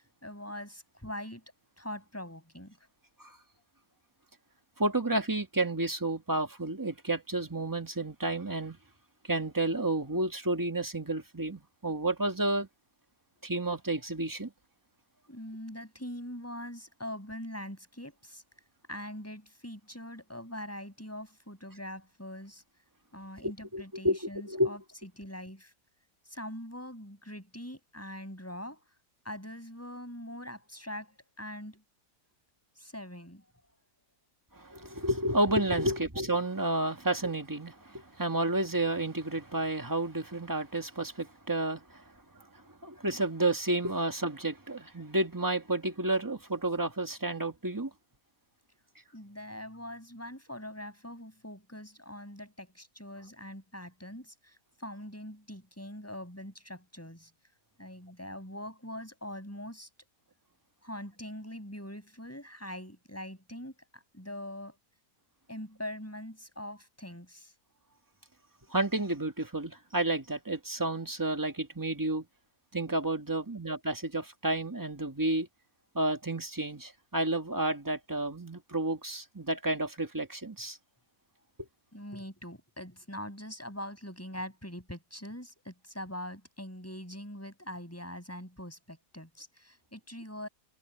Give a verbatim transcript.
It was quite thought provoking. Photography can be so powerful. It captures moments in time and can tell a whole story in a single frame. Oh, what was the theme of the exhibition? Mm, the theme was urban landscapes and it featured a variety of photographers' uh, interpretations of city life. Some were gritty and raw, others were more abstract and serene. Urban landscapes sound uh, fascinating. I'm always uh, integrated by how different artists' perspective preserve the same uh, subject. Did my particular photographer stand out to you? There was one photographer who focused on the textures and patterns found in decaying urban structures. Like their work was almost hauntingly beautiful, highlighting the impermanence of things. Hauntingly beautiful. I like that. It sounds uh, like it made you think about the, the passage of time and the way uh, things change. I love art that um, provokes that kind of reflections. Me too. It's not just about looking at pretty pictures, it's about engaging with ideas and perspectives. It really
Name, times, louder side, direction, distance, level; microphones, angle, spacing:
voice 1, 0.0-2.8 15.3-18.4 18.9-22.6 23.1-24.8 25.2-25.7 26.2-28.8 29.2-31.8 32.8-33.5 49.1-57.3 57.8-59.9 60.8-64.8 65.5-67.5 81.9-90.5, left 1 dB, 10° left, 5.7 m, -43 dB
voice 2, 4.8-8.8 9.2-12.7 13.4-14.5 23.4-24.2 24.4-24.8 34.5-42.0 42.4-47.9 68.7-72.3 72.7-75.5 75.9-80.8, right 2 dB, 10° right, 1.7 m, -31 dB
omnidirectional pair, 1.8 m